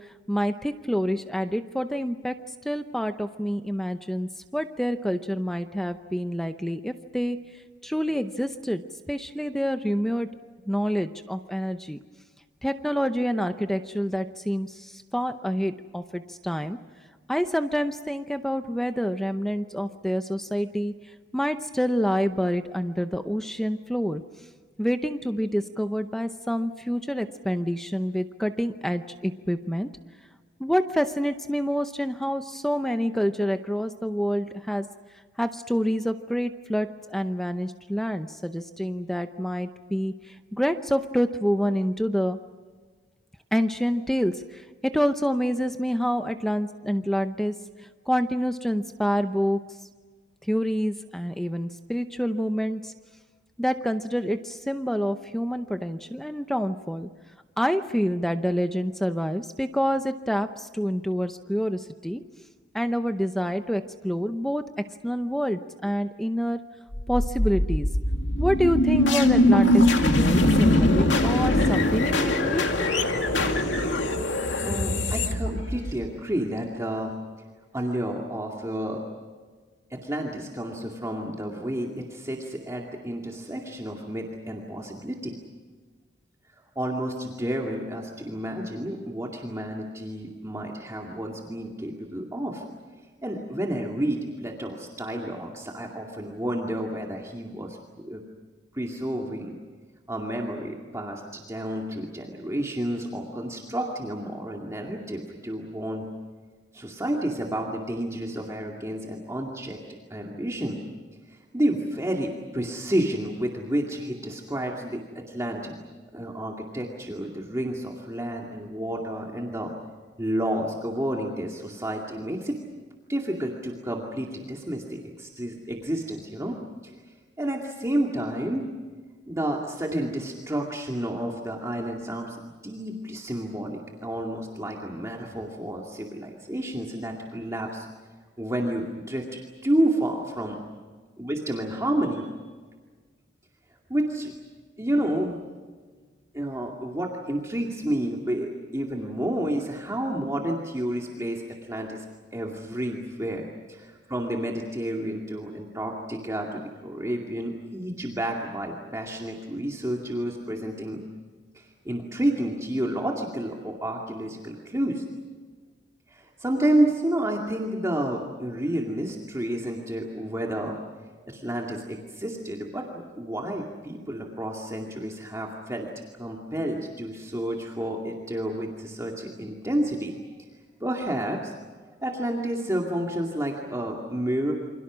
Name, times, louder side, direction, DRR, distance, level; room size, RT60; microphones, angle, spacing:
voice 1, 0.0-2.4 2.6-7.4 7.8-8.8 9.1-10.3 10.7-12.0 12.6-16.8 17.3-20.9 21.3-24.2 24.8-29.9 30.6-34.8 35.4-42.4 43.5-47.5 48.1-49.6 50.5-52.9 53.6-57.1 57.6-62.2 62.7-66.6 67.1-67.9 68.4-72.6, equal, ahead, 8 dB, 0.7 m, -27 dB
sound 1, 66.9-76.1, left 1 dB, 90° left, 2.5 m, -22 dB
voice 2, 74.6-77.1 77.7-79.0 79.9-85.3 86.8-92.6 93.2-97.8 98.0-98.2 98.7-99.6 100.1-106.0 106.7-109.8 110.1-110.8 111.3-115.8 116.1-119.7 120.2-122.6 123.1-126.9 127.4-128.7 129.3-137.9 138.4-140.6 141.2-142.3 143.9-144.3 144.8-145.3 146.3-152.0 152.3-161.0 161.5-165.0 166.1-170.8 171.3-175.9 176.2-180.2 180.8-181.5 182.0-184.5, right 1 dB, 15° right, -1 dB, 2.3 m, -30 dB
28.5 x 26.0 x 6.2 m, 1.5 s
head